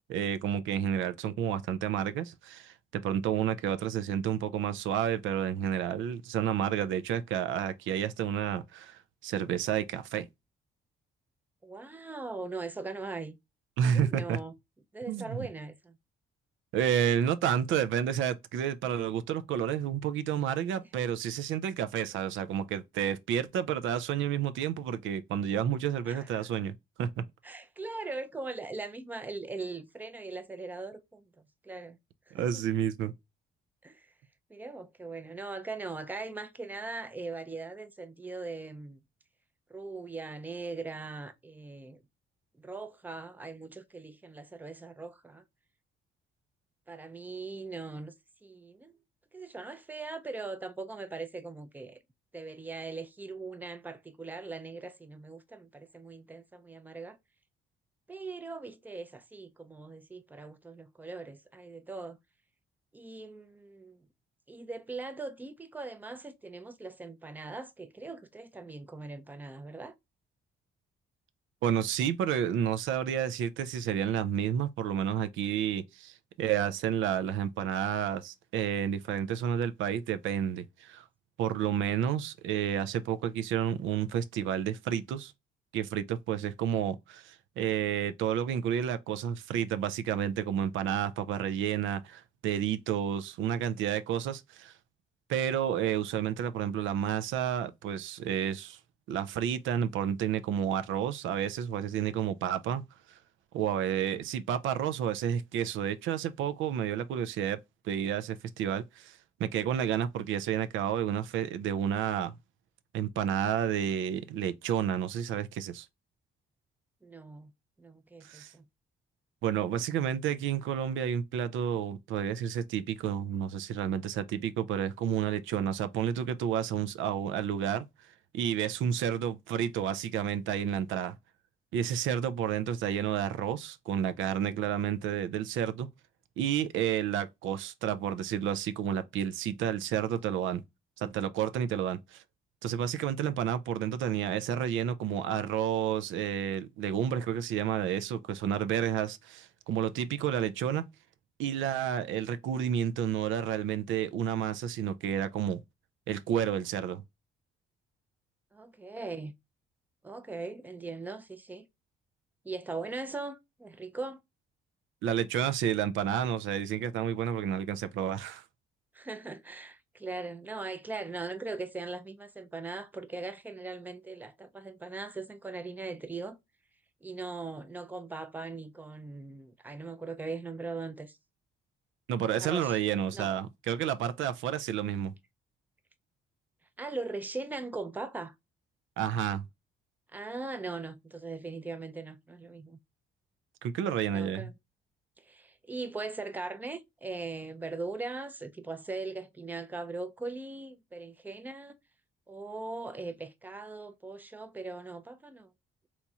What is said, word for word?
eh, como que en general son como bastante amargas. De pronto una que otra se siente un poco más suave, pero en general son amargas. De hecho, acá- aquí hay hasta una cerveza de café. ¡Wow! No, eso acá no hay. Uy, no. Debe estar buena esa. Eh, no tanto, depende, o sea, que para los gustos de los colores es un poquito amarga, pero sí se siente el café, ¿sabes? O sea, como que te despierta, pero te da sueño al mismo tiempo, porque cuando llevas muchas cervezas te da sueño. Claro, es como la, la misma, el, el freno y el acelerador juntos, claro. Así mismo. Mirá vos, qué bueno. No, acá no, acá hay más que nada eh, variedad en sentido de mm, rubia, negra, eh, roja. Hay muchos que eligen la cerveza roja. Para mí, no, no sé si, no, qué sé yo, no es fea, pero tampoco me parece como que debería elegir una en particular. La negra, si no me gusta, me parece muy intensa, muy amarga. Pero, viste, es así, como vos decís, para gustos los colores, hay de todo. Y, mm, y de plato típico, además, es- tenemos las empanadas, que creo que ustedes también comen empanadas, ¿verdad? Bueno, sí, pero no sabría decirte si serían las mismas, por lo menos aquí eh, hacen la- las empanadas eh, en diferentes zonas del país, depende. Por lo menos eh, hace poco aquí hicieron un festival de fritos, que fritos pues es como eh, todo lo que incluye las cosas fritas, básicamente como empanadas, papas rellenas, deditos, una cantidad de cosas. Pero eh, usualmente, la- por ejemplo, la masa pues es la fritan, por ejemplo, tiene como arroz a veces, o a veces tiene como papa. O a veces, sí, papa, arroz, o a veces es queso. De hecho, hace poco me dio la curiosidad de ir a ese festival. Me quedé con las ganas porque ya se habían acabado de una, fe- de una empanada de lechona. No sé si sabes qué es eso. No, no, ¿qué es eso? Bueno, básicamente aquí en Colombia hay un plato, podría decirse típico, no sé si realmente sea típico, pero es como una lechona. O sea, ponle tú que tú vas a un, a un- al lugar y ves un cerdo frito básicamente ahí en la entrada. Y ese cerdo por dentro está lleno de arroz, con la carne claramente de- del cerdo, y eh, la costra, por decirlo así, como la pielcita del cerdo te lo dan. O sea, te lo cortan y te lo dan. Entonces, básicamente la empanada por dentro tenía ese relleno como arroz, eh, legumbres, creo que se llama de eso, que son arvejas, como lo típico de la lechona. Y la, el recubrimiento no era realmente una masa, sino que era como el cuero del cerdo. Ok, ok, entiendo, sí, sí. ¿Y está bueno eso? ¿Es rico? La lechona, sí, la empanada, no sé, dicen que está muy buena porque no la alcancé a probar. Claro, no, hay, claro, no, no creo que sean las mismas empanadas porque acá generalmente las tapas de empanadas se hacen con harina de trigo y no, no con papa ni con, ay, no me acuerdo que habías nombrado antes, No, pero ese es el arroz. relleno, o No. sea, creo que la parte de afuera sí es lo mismo. Ah, ¿lo rellenan con papa? Ajá, Ah, no, no, entonces definitivamente no, no es lo mismo. creo que lo rellena No, ya. acá. Y puede ser carne, eh, verduras, eh, tipo acelga, espinaca, brócoli, berenjena, o eh, pescado, pollo, pero no, papa no.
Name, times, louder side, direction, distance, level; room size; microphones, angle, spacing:
voice 1, 0.1-10.3 13.8-14.4 15.1-15.5 16.7-27.1 32.3-33.1 71.6-81.1 81.4-85.3 85.7-94.7 95.3-98.8 99.1-102.8 103.1-103.2 103.5-107.6 107.8-112.3 112.9-115.9 118.2-118.5 119.4-127.9 128.3-131.1 131.7-135.9 136.4-140.6 141.0-142.2 142.6-150.8 151.4-155.6 156.1-157.0 165.0-168.4 182.1-185.1 189.0-189.5 193.6-194.4, right 9 dB, 80° right, 0.4 m, -30 dB
voice 2, 11.6-13.4 13.8-14.5 14.9-16.0 26.1-26.5 27.4-32.0 32.3-32.6 33.8-34.1 34.5-39.0 39.7-42.0 42.6-45.4 46.9-48.1 48.4-49.0 49.3-52.0 52.3-57.2 58.1-62.2 62.9-64.1 64.5-69.9 117.0-117.5 117.8-118.7 158.5-159.3 160.0-161.7 162.4-164.2 168.9-176.4 177.0-181.2 182.4-182.8 183.1-183.3 186.8-188.3 190.1-192.8 194.1-194.5 195.2-201.7 202.3-205.5, right 3 dB, 10° right, 0.4 m, -40 dB
4.1 x 2.9 x 2.3 m
cardioid pair, 90°, 20 cm